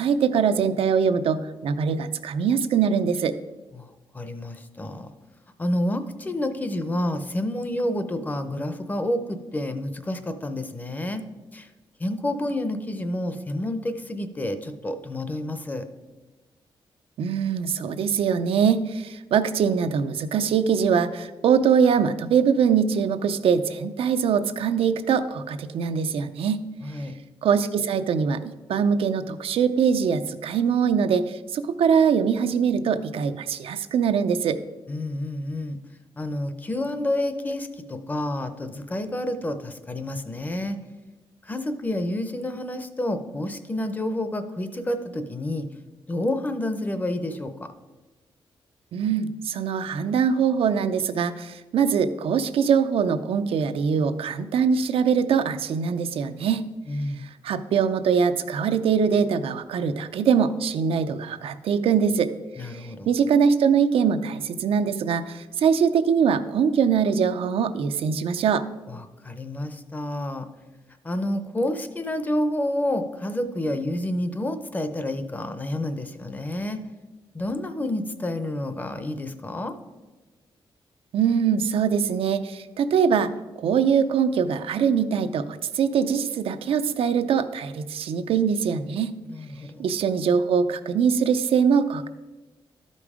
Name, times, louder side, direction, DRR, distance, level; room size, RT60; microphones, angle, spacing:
voice 1, 0.0-3.3 17.2-26.6 27.4-34.6 48.9-56.6 57.2-62.3 62.6-68.6 81.1-83.3 83.6-89.1 89.8-92.1, right 6 dB, 80° right, 10 dB, 0.5 m, -23 dB
voice 2, 3.7-5.1 5.6-11.2 11.5-11.7 12.0-15.9 26.8-27.1 34.9-35.8 36.2-40.8 41.4-45.7 46.1-47.7 56.9-57.2 62.6-63.1 68.9-70.5 71.0-76.8 77.3-79.8 89.3-89.9, left 1 dB, 20° left, 9 dB, 0.6 m, -29 dB
12.5 x 5.3 x 4.8 m, 1.2 s
wide cardioid pair, 175°, 10 cm